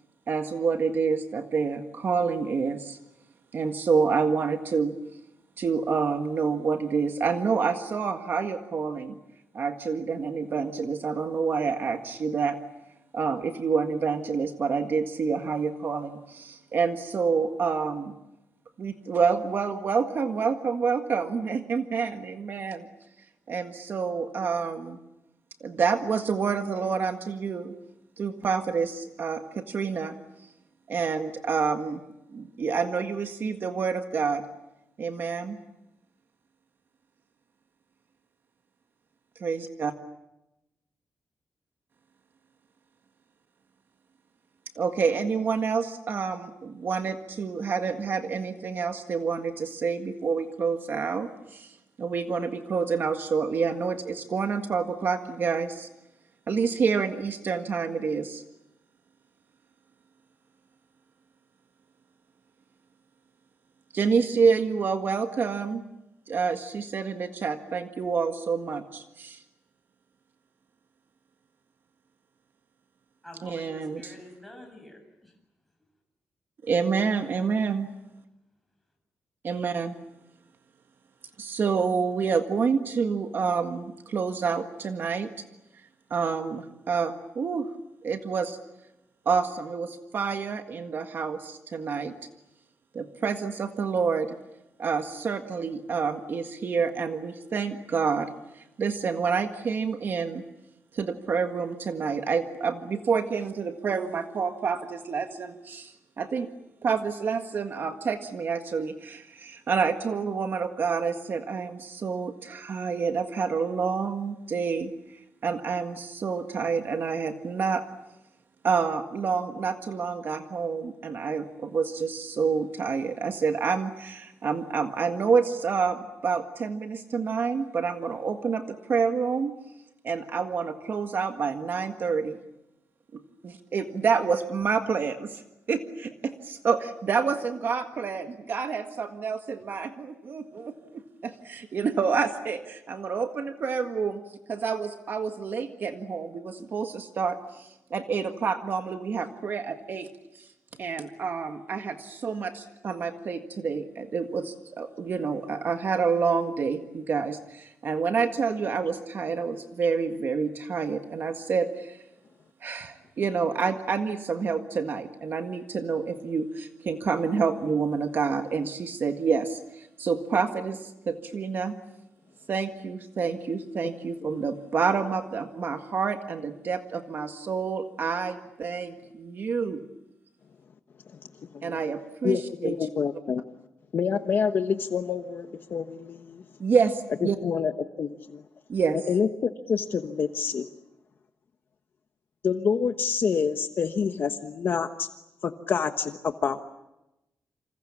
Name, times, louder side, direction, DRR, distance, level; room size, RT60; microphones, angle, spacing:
voice 1, 0.3-3.0 3.5-5.0 5.6-9.2 9.5-12.6 13.1-18.1 18.8-22.9 23.5-25.0 25.6-27.7 28.2-30.2 30.9-32.0 32.3-34.4 35.0-35.6 39.4-39.9 44.7-51.7 52.0-55.9 56.5-58.4 63.9-65.8 66.3-69.4 73.4-74.1 76.6-77.9 79.4-80.0 81.4-85.3 86.1-87.7 88.0-88.6 89.2-92.1 92.9-94.3 94.8-100.4 100.9-106.5 106.8-114.9 115.4-117.8 118.6-128.6 128.9-129.5 130.0-132.4 133.1-135.4 135.7-140.7 141.2-144.2 144.5-150.1 150.3-150.5 150.8-162.0 162.6-171.7 172.5-179.8 181.6-182.9 186.6-187.4 188.7-189.0, right 5 dB, 50° right, 6 dB, 1.7 m, -28 dB
voice 2, 73.2-75.3 77.4-77.5, left 1 dB, ahead, 3 dB, 7.9 m, -47 dB
voice 3, 182.2-183.4 183.9-186.4 187.4-187.7 188.0-188.4 189.1-190.7 192.4-195.1 195.4-196.6, left 6 dB, 50° left, 8 dB, 1.2 m, -27 dB
28.5 x 27.0 x 7.3 m, 0.92 s
wide cardioid pair, 160°, 5 cm